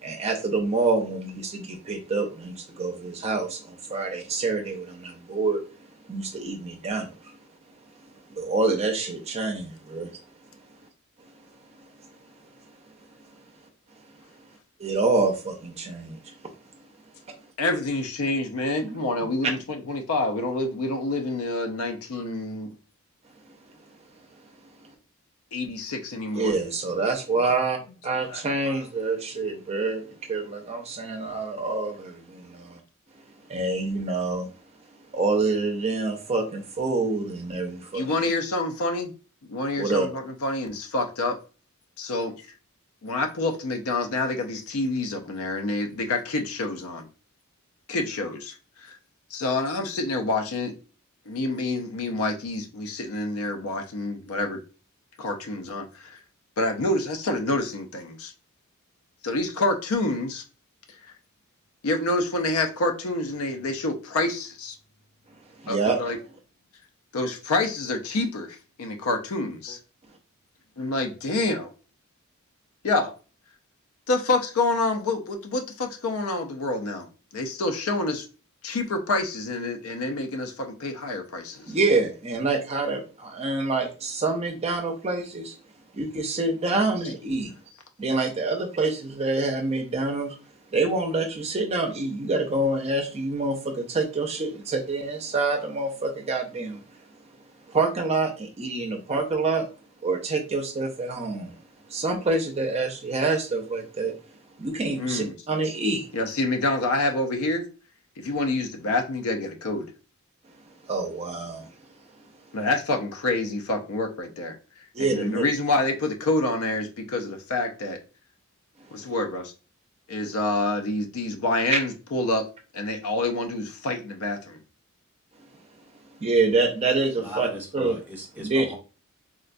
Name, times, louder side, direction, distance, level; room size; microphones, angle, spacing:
voice 1, 0.0-7.4 8.3-10.2 11.8-12.1 14.8-16.3 18.8-19.0 19.4-19.5 24.8-24.9 26.3-27.8 28.0-32.8 33.5-34.5 35.1-38.3 39.8-40.1 65.6-66.1 81.7-85.6 85.9-87.5 88.0-90.4 90.7-96.8 97.7-99.7 100.0-101.5 101.9-106.1 110.8-111.7 112.5-112.6 114.9-115.5 121.7-121.8 126.2-127.5 127.7-128.0 128.4-128.7, right 3 dB, 30° right, 0.4 m, -27 dB
voice 2, 17.6-22.7 25.5-26.5 28.3-28.7 37.9-39.1 39.5-41.4 42.0-42.4 43.0-47.1 47.9-48.5 48.8-49.0 49.3-50.8 51.3-54.6 55.2-56.2 56.6-58.3 59.2-60.4 61.8-64.8 65.7-66.2 67.1-69.8 70.8-71.7 72.8-73.1 74.1-77.1 77.3-78.3 78.6-81.7 105.0-105.3 106.1-107.6 108.2-109.9 112.5-114.5 115.0-118.0 118.9-119.5 120.1-122.5 122.7-124.6, left 2 dB, 85° left, 0.5 m, -27 dB
voice 3, 127.2-128.8, equal, 10° right, 0.8 m, -37 dB
3.7 x 2.2 x 2.5 m
head